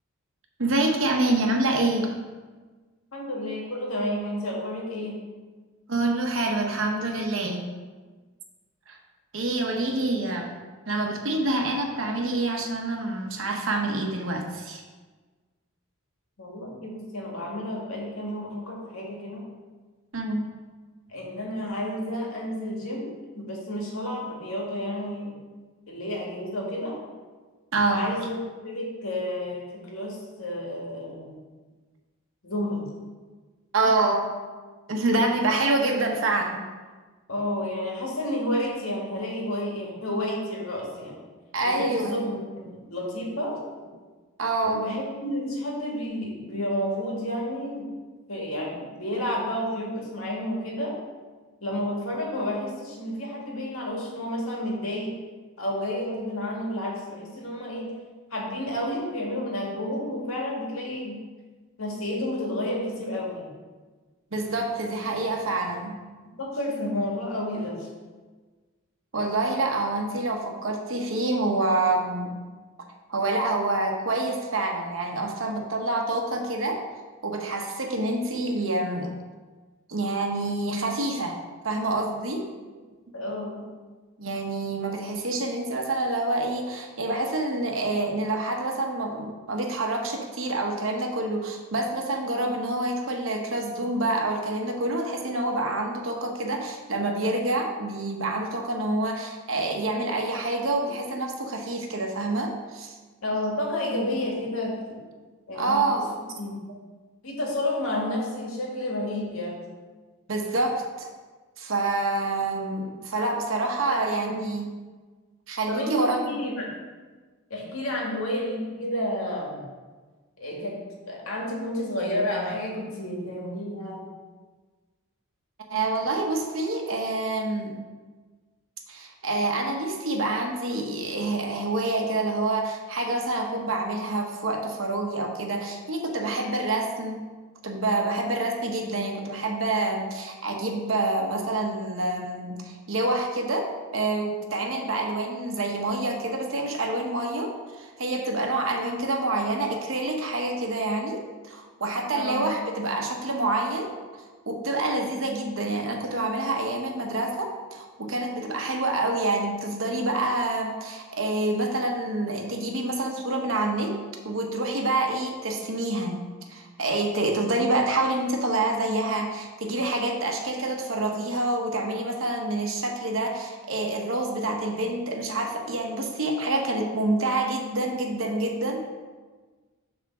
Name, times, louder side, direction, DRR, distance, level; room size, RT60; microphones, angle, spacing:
voice 1, 0.6-2.1 5.9-7.6 8.9-9.0 9.3-10.5 10.9-14.8 20.1-20.5 27.7-28.1 33.7-34.3 34.9-36.6 41.5-42.2 44.4-44.8 64.3-65.9 69.1-72.5 73.1-76.8 77.2-79.1 79.9-81.4 81.6-82.4 84.2-103.0 105.5-106.1 110.3-111.1 111.6-114.7 115.5-116.4 125.7-127.7 128.9-137.2 137.6-153.9 154.5-164.0 164.2-166.2 166.5-178.8, right 2 dB, 65° right, 2 dB, 1.0 m, -27 dB
voice 2, 3.1-5.2 16.4-19.4 21.1-25.3 25.9-27.0 27.9-28.4 28.6-31.4 32.4-32.9 37.3-41.2 41.6-43.6 44.6-47.9 48.3-50.9 51.6-55.1 55.6-57.9 58.3-61.2 61.8-63.5 66.4-67.9 83.1-83.7 103.2-104.7 105.5-106.6 107.2-109.6 113.9-114.4 115.7-116.8 117.5-119.6 120.4-120.8 121.0-124.1 152.1-152.5, left 1 dB, 80° left, -2 dB, 1.8 m, -31 dB
7.1 x 3.6 x 6.2 m, 1.4 s
head